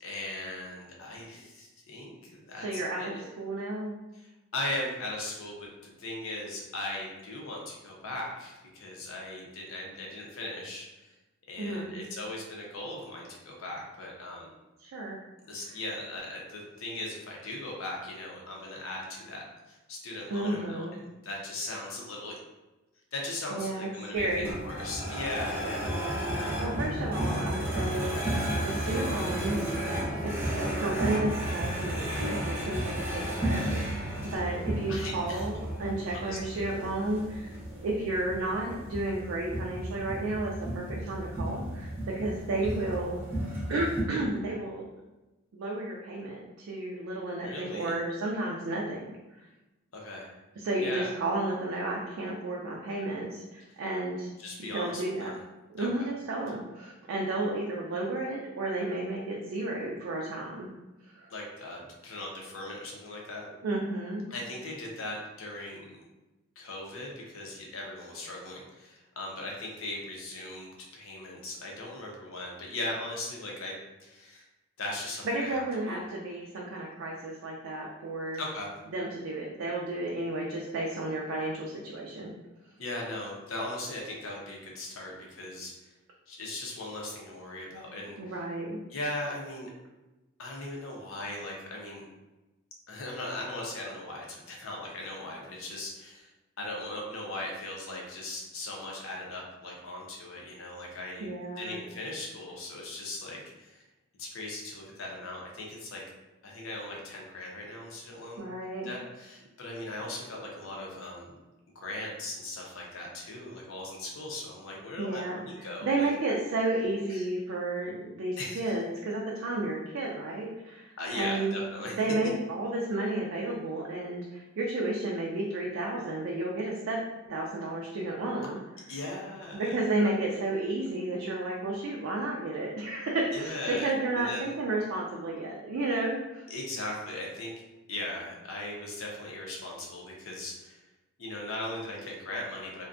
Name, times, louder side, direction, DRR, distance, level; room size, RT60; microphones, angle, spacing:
voice 1, 0.0-3.3 4.1-11.1 11.5-14.5 15.4-22.4 23.1-26.6 30.1-30.4 34.9-35.5 36.1-36.6 42.6-42.8 47.4-48.0 49.9-50.3 50.8-51.1 54.4-55.4 55.8-56.1 61.3-63.4 64.3-66.0 66.6-73.7 74.0-74.4 74.8-76.0 78.3-78.7 82.8-85.7 86.3-88.4 88.9-89.7 90.4-92.0 92.9-96.3 96.6-101.3 101.6-103.8 104.2-106.0 106.4-108.4 108.8-111.3 111.7-116.1 117.1-117.3 118.4-118.8 121.0-122.0 128.9-129.9 133.3-134.5 136.5-137.5 137.9-140.8 141.2-142.8, left 2 dB, 70° left, -1 dB, 0.6 m, -39 dB
voice 2, 2.6-4.0 11.6-12.0 14.8-15.2 20.3-21.0 23.5-23.9 24.1-24.5 25.8-29.8 30.2-37.5 37.8-43.2 43.7-44.9 45.5-49.1 49.4-49.5 50.6-54.3 54.6-55.3 55.7-60.7 61.1-61.3 63.6-64.2 75.2-78.4 78.9-82.3 88.2-88.8 101.2-101.8 108.4-108.9 115.0-121.6 122.0-128.6 129.5-136.4, right 2 dB, 70° right, -2 dB, 0.4 m, -32 dB
sound 1, 24.2-44.0, right 1 dB, 10° right, 0.6 m, -33 dB
2.5 x 2.2 x 2.5 m, 1.1 s
head